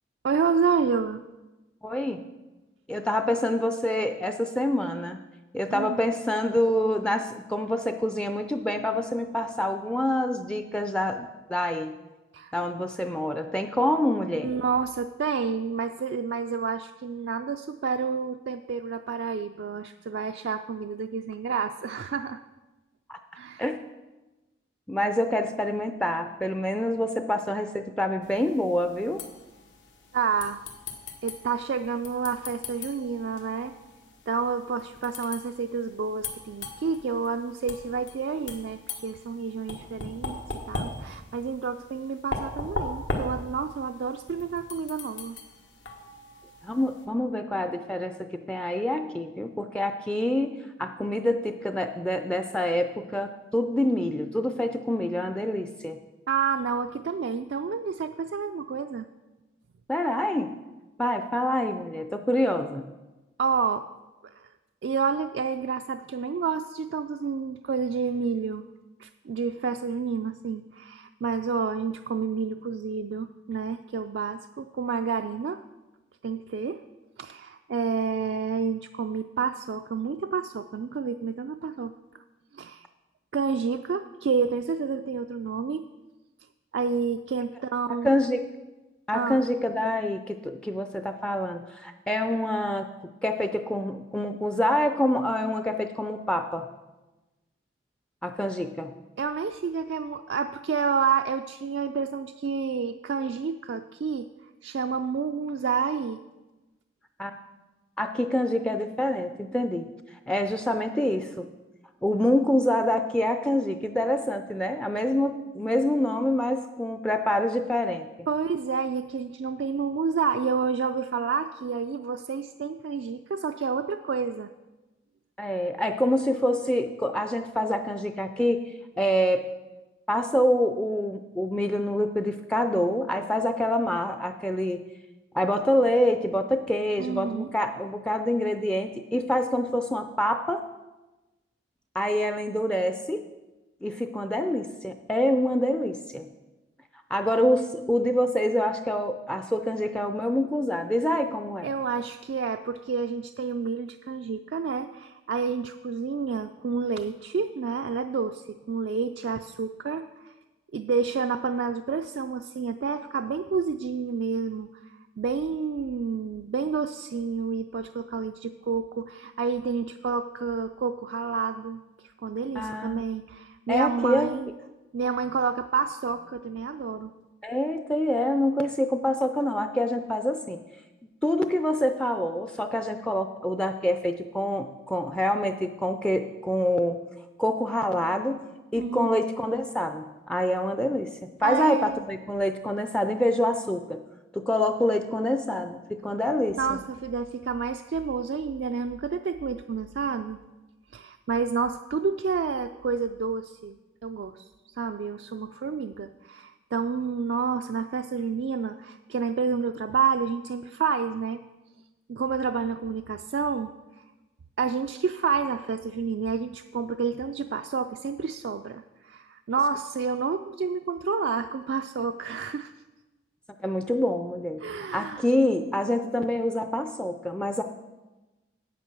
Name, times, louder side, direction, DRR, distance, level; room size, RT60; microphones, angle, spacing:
voice 1, 0.2-1.2 5.7-6.0 12.3-12.5 14.3-22.4 23.3-23.6 30.1-30.6 31.2-33.7 34.3-45.4 56.3-59.1 63.4-63.9 64.4-64.5 64.8-68.7 69.0-75.6 76.2-76.8 77.2-81.9 82.5-82.9 83.3-85.8 86.7-88.1 89.1-89.4 99.2-104.3 104.6-106.2 118.3-124.5 137.0-137.5 151.6-160.3 160.7-164.8 165.2-171.8 172.2-174.5 174.9-177.1 188.8-189.1 191.4-192.0 196.6-200.4 200.9-203.8 204.0-204.5 204.8-211.4 212.1-213.7 214.6-222.7 224.6-225.2, right 6 dB, 70° right, 7 dB, 0.3 m, -29 dB
voice 2, 1.8-2.2 2.9-5.2 5.5-12.0 12.5-14.5 23.1-23.2 23.6-23.8 24.9-29.2 46.6-56.0 59.9-60.5 61.0-62.9 88.0-88.4 89.1-92.9 93.2-96.7 98.2-98.9 107.2-107.4 108.0-111.5 112.0-118.3 125.4-128.6 129.0-129.4 130.1-134.8 135.3-140.6 141.9-143.3 143.8-146.3 147.1-151.7 172.6-173.0 173.7-174.3 177.4-180.6 181.2-187.0 187.4-188.4 188.7-191.1 191.4-194.0 194.3-196.8 223.6-224.6 224.9-227.6, left 1 dB, 5° left, 7 dB, 0.4 m, -26 dB
sound 1, 28.2-47.1, left 2 dB, 80° left, 1.3 m, -39 dB
8.5 x 8.4 x 6.0 m, 1.1 s
head